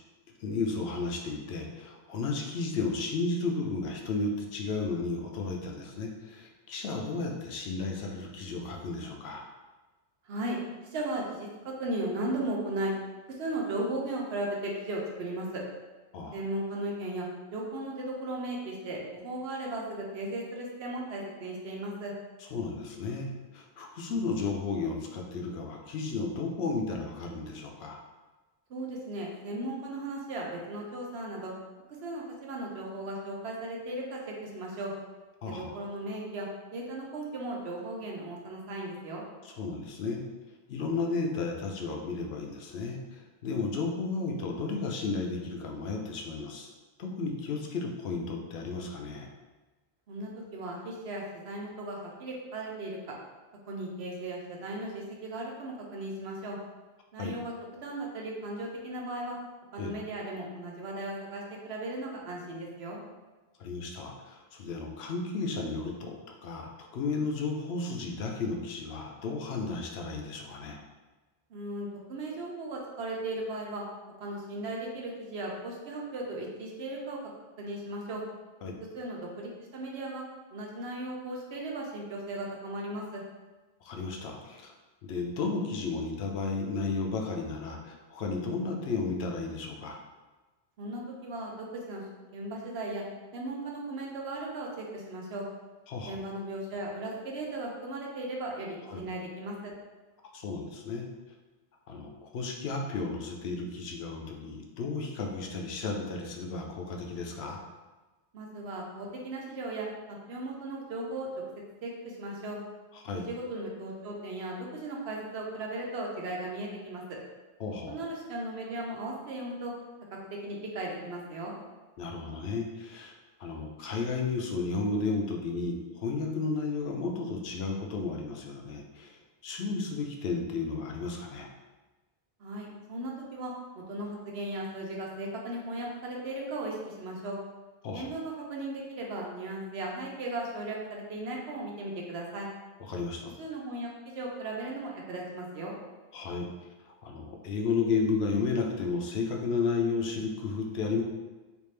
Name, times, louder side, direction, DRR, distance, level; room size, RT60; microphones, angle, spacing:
voice 1, 0.4-9.4 16.1-16.4 22.5-28.0 35.4-35.7 39.4-40.2 40.7-46.7 47.0-49.3 57.2-57.3 59.8-59.9 63.6-66.1 66.4-70.8 78.6-78.8 83.8-84.7 85.1-90.0 95.9-96.2 98.9-99.0 100.3-101.0 101.9-107.6 113.0-113.2 117.6-118.0 122.0-123.1 123.4-131.5 137.8-138.1 142.9-143.3 146.1-146.5 147.0-151.0, left 4 dB, 85° left, 2 dB, 0.8 m, -33 dB
voice 2, 10.2-10.6 10.9-12.9 13.3-15.6 16.3-17.3 17.5-22.1 28.7-31.5 32.0-34.9 35.4-39.2 50.1-53.1 53.7-56.6 57.1-57.5 57.8-59.4 59.7-63.0 71.5-73.8 74.2-77.2 77.6-78.2 78.9-80.2 80.5-83.2 90.8-92.0 92.3-93.0 93.3-95.5 96.0-99.7 108.3-109.9 110.3-111.3 111.8-112.6 113.2-117.2 117.9-119.7 120.1-121.5 132.4-137.4 137.9-142.5 143.4-145.8, right 1 dB, 85° right, -1 dB, 1.0 m, -36 dB
3.4 x 2.6 x 3.2 m, 1.2 s
omnidirectional pair, 1.1 m